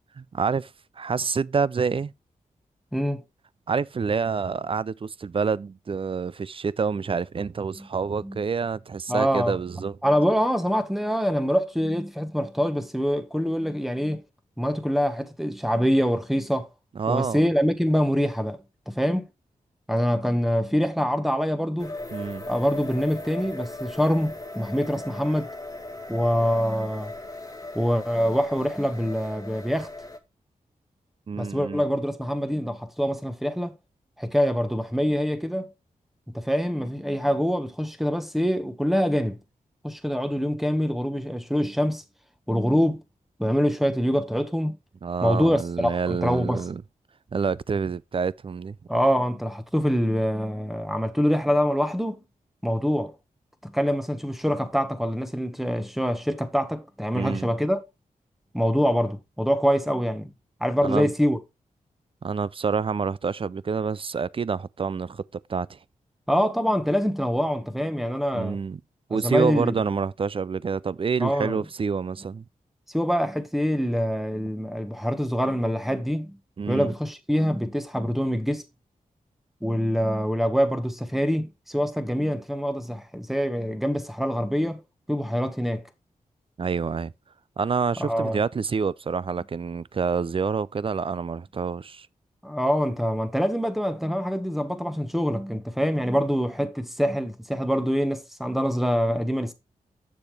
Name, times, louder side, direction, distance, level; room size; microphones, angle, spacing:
voice 1, 0.2-0.7 1.0-2.1 3.7-10.0 17.0-17.5 22.1-22.5 31.3-31.8 45.0-46.8 47.3-48.8 57.1-57.5 60.8-61.1 62.2-65.2 65.5-65.8 68.3-68.8 69.1-72.4 76.6-76.9 86.6-87.1 87.6-92.1, right 5 dB, 40° right, 0.4 m, -27 dB
voice 2, 9.1-9.6 10.0-14.2 14.6-16.7 17.1-18.6 18.9-19.3 19.9-21.9 22.5-25.5 26.1-27.1 27.7-29.9 31.4-33.7 34.2-35.7 36.3-39.4 39.8-42.0 42.5-43.0 43.4-44.8 45.2-46.6 48.9-52.2 52.6-53.1 53.6-57.8 58.5-60.3 60.6-61.4 66.3-68.6 69.1-69.7 71.2-71.6 72.9-76.4 76.7-78.6 79.6-84.8 85.1-85.8 88.0-88.4 92.4-99.5, equal, ahead, 1.2 m, -25 dB
sound 1, 21.8-30.2, left 2 dB, 25° left, 1.3 m, -38 dB
7.6 x 6.8 x 3.2 m
cardioid pair, 60°, 15 cm